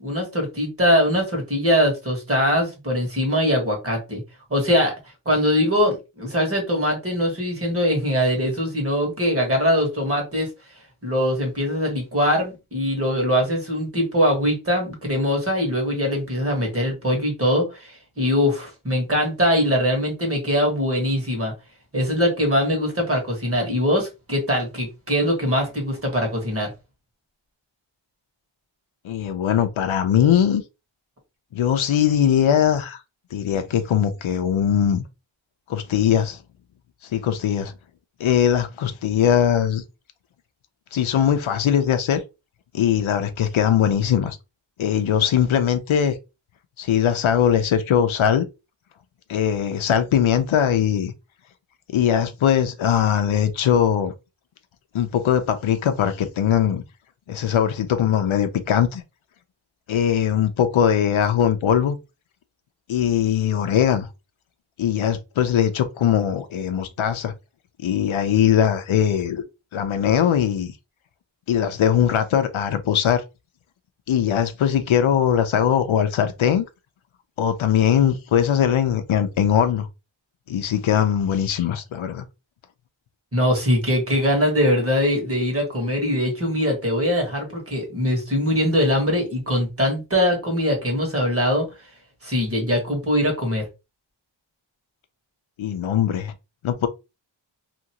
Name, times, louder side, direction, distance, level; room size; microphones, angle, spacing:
voice 1, 0.0-4.2 4.5-4.9 5.2-10.5 11.0-21.5 21.9-26.7 83.3-91.7 92.2-93.7, equal, 30° right, 1.5 m, -22 dB
voice 2, 29.0-30.6 31.5-33.0 33.3-35.0 35.7-36.4 37.1-37.7 38.2-39.8 40.9-42.2 42.7-44.4 44.8-46.1 46.8-48.5 49.3-51.1 51.9-54.1 54.9-56.8 57.3-59.0 59.9-62.0 62.9-64.1 64.8-67.3 67.8-69.4 69.7-70.7 71.5-73.2 74.1-76.6 77.4-79.9 80.5-82.2 95.6-96.3 96.6-96.9, left 9 dB, 75° left, 0.6 m, -20 dB
2.9 x 2.6 x 2.8 m
wide cardioid pair, 90°, 48 cm